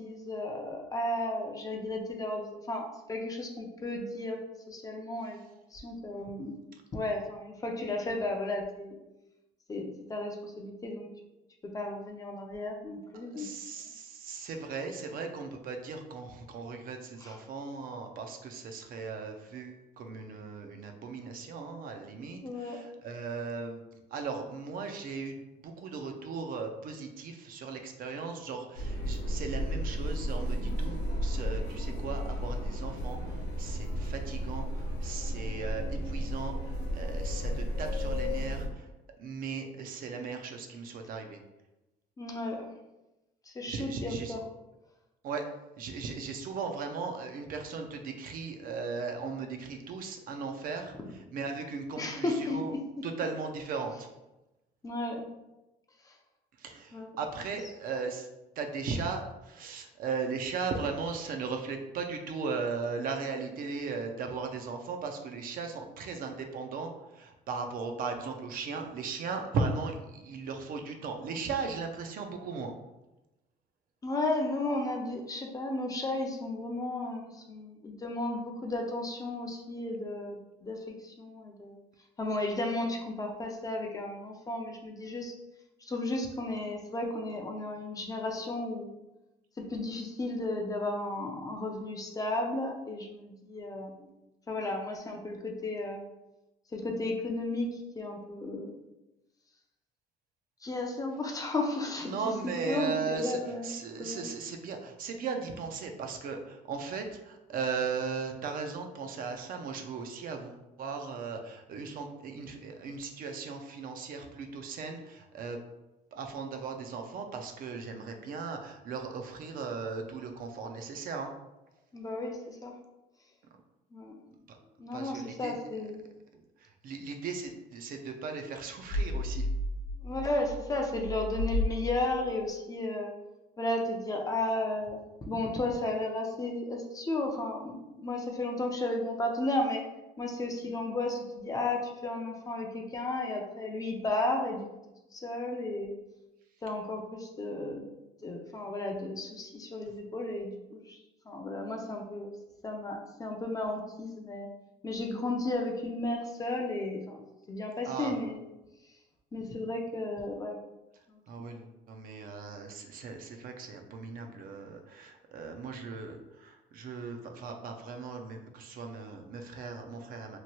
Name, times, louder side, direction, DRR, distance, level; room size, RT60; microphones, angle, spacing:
voice 1, 0.0-6.6 6.9-9.0 9.7-11.1 11.6-13.5 17.2-17.4 22.4-22.8 42.2-42.7 43.5-44.4 52.0-52.8 54.8-55.3 56.9-57.2 74.0-81.8 82.2-85.3 85.8-89.0 89.6-94.1 94.5-96.0 96.7-98.7 100.6-104.3 121.9-122.8 123.9-124.2 124.8-126.0 130.0-133.1 133.6-135.0 135.3-139.8 140.2-144.7 145.1-145.9 146.6-147.9 148.2-151.0 151.3-152.3 152.6-154.5 154.8-157.2 157.5-158.4 159.3-160.6, left 2 dB, 20° left, 1 dB, 0.4 m, -34 dB
voice 2, 13.1-23.8 24.1-38.9 39.2-41.4 43.7-44.3 45.2-52.7 53.0-54.1 56.6-58.3 58.6-72.7 102.0-115.6 116.1-121.3 124.3-124.6 124.9-125.5 126.3-129.5 157.9-158.1 161.3-170.4, right 4 dB, 55° right, 4 dB, 0.4 m, -37 dB
sound 1, 28.8-38.7, equal, 85° left, 0.9 m, -33 dB
sound 2, 128.9-132.3, left 1 dB, 55° left, 1.0 m, -32 dB
2.9 x 2.2 x 2.8 m, 0.97 s
cardioid pair, 110°, 17 cm